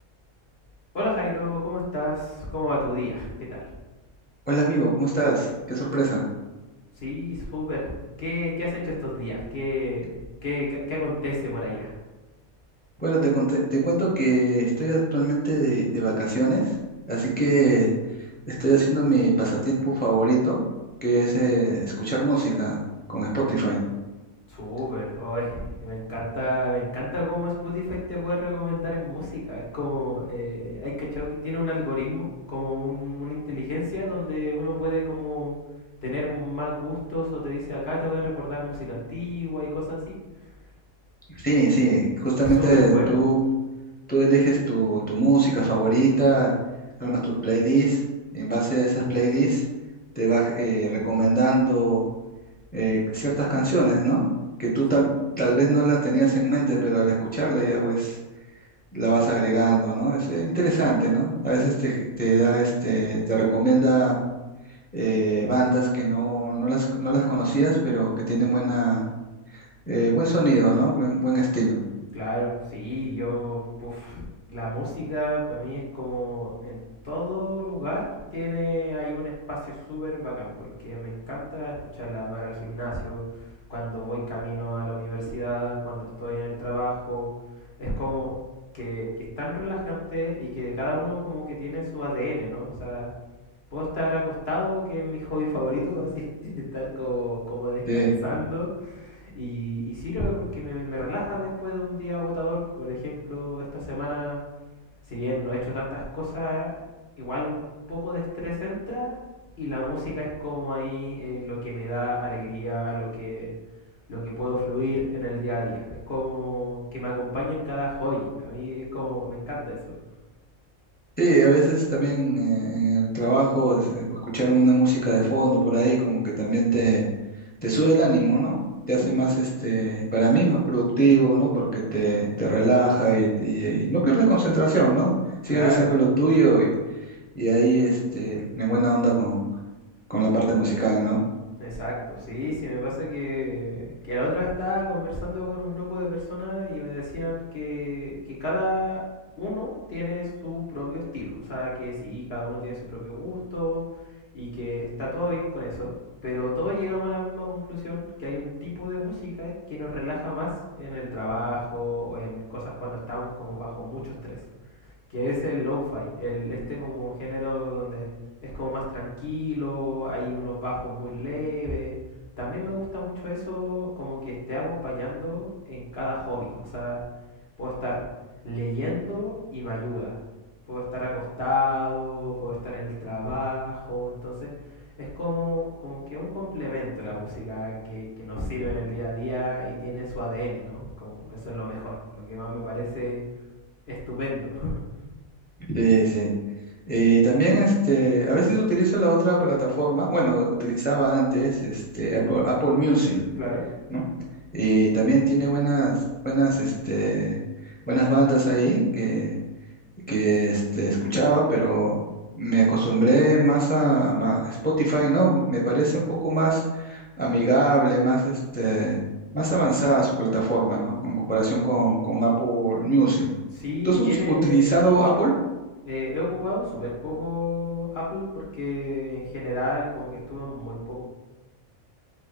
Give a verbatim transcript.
Hola Jairo, ¿cómo estás? ¿Cómo va tu día? ¿Qué tal? Hola amigo, ¿cómo estás? Qué sorpresa. Sí, súper. ¿Qué, qué has hecho estos días? ¿Qué, qué, qué acontece por allá? Bueno, te conté- te cuento que estoy actualmente de, de vacaciones, así que estoy haciendo mi pasatiempo favorito, que es eh, escuchar música con Spotify. Súper, oye, me encanta, me encanta cómo Spotify te puede recomendar música. Es como, eh, hay cachado que tiene un algoritmo, como un- una inteligencia donde uno puede como tener más gustos o te dice acá te voy a recordar música antigua y cosas así. Sí, sí, Es súper justamente bueno. tú, tú eliges tu, tu música favorita, armas tu playlist, en base a esas playlists te vas eh, recomendando eh, ciertas canciones, ¿no? Que tú tal, tal vez no las tenías en mente, pero al escucharla ya pues la vas agregando, ¿no? Es eh, interesante, ¿no? A veces te, te da, este, te recomienda eh, bandas que no, no las, no las conocías, pero que tienen buena, eh, buen sonido, ¿no? Buen, buen estilo. Claro, sí, yo, uf, la música para mí es como en todo lugar tiene ahí un espacio súper bacán porque me encanta escucharla para el gimnasio, cuando voy camino a la universidad, cuando estoy en el trabajo, es como que, que es tan relajante y que cada uno como que tiene su A D N, ¿no? O sea, puedo estar acostado, que es mi hobby favorito, así, estar como, como Sí, descansando y, y sirve porque me, me relaja después de un día agotador. Por ejemplo, esta semana, si bien no he hecho tantas cosas, igual un poco de estrés entra y la música es como ahí eh, lo que me da alegría, lo que, lo que puedo fluir en el día a día. Es como que me acompaña en cada hobby. A mí es como, me encanta eso. sí, a veces también eh, en el trabajo es- escuchar una música de fondo por ahí como que también te, te sube el ánimo, ¿no? Te hace más, este, para mí, más productivo, ¿no? Porque te, te relaja y, y- y no pierdes concentración, ¿no? Sigues Claro. haciendo lo tuyo y, y ahí, este, en buena onda con, con la parte musical, ¿no? Exacto, sí, sí, me pasa que, que la otra vez estaba conversando con un grupo de personas y me decían que, que cada uno tiene su propio estilo, o sea, que sí, cada uno tiene su propio gusto y que está todo bien con eso, pero todos llegamos a la misma conclusión que hay un tipo de música que nos relaja más en el trabajo o en cosas cuando estamos como bajo mucho estrés, que es el lo-fi, el, este como género donde es como más tranquilo, hay unos bajos muy leves. También me gusta mucho eso, como que esté acompañando en cada hobby. O sea, puedo estar leyendo y me ayuda. Puedo estar acostado, puedo estar en el trabajo. Entonces, es como, como que un complemento la música que, que nos sirve en el día a día y tiene su A D N, ¿no? Como eso es lo mejor, lo que más me parece estupendo. Sí, sí. Y también, este, a veces utilizo la otra plataforma, bueno, utilizaba antes, este, Apple, Apple Music, Claro. ¿no? Y también tiene buenas, buenas, este, buenas bandas ahí que, que este, escuchaba, pero me acostumbré más a, a Spotify, ¿no? Me parece un poco más amigable, más, este, más avanzada su plataforma, ¿no? En comparación con, con Apple Music. ¿Tú Sí, has us- tiene. utilizado Apple? Eh, he ocupado súper poco Apple porque en general como que estuve muy poco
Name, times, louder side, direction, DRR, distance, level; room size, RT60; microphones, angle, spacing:
voice 1, 0.9-3.6 7.0-7.9 8.2-11.9 24.5-35.5 36.0-40.1 42.3-43.2 72.1-76.8 77.0-87.3 87.8-88.3 88.7-93.1 93.7-104.4 105.1-106.7 107.2-107.6 107.9-109.2 109.6-113.5 114.1-119.9 135.5-135.9 141.6-149.0 149.4-153.8 154.3-155.9 156.2-160.5 160.8-164.4 165.1-168.1 168.4-171.9 172.4-177.0 177.6-178.0 178.4-180.2 180.7-184.5 185.0-193.2 193.9-194.7 203.4-203.6 223.5-224.9 225.8-231.0, left 1 dB, 45° left, -5 dB, 1.6 m, -30 dB
voice 2, 4.5-6.2 13.0-16.7 17.1-17.9 18.5-20.7 21.0-22.8 23.1-23.8 41.3-43.4 44.1-46.5 47.0-48.0 48.3-49.6 50.1-52.0 52.7-54.2 54.6-58.2 58.9-64.2 64.9-69.0 69.5-71.8 97.9-98.1 121.2-127.0 127.6-128.6 128.9-135.1 135.4-136.7 137.3-139.5 140.1-141.2 195.7-196.3 196.9-203.2 203.9-204.0 204.5-206.0 206.2-207.4 207.9-209.3 210.1-212.0 212.3-219.0 219.3-223.3 223.8-225.3, right 2 dB, 10° left, -4 dB, 0.8 m, -22 dB
4.4 x 3.0 x 3.9 m, 1.1 s
omnidirectional pair, 1.5 m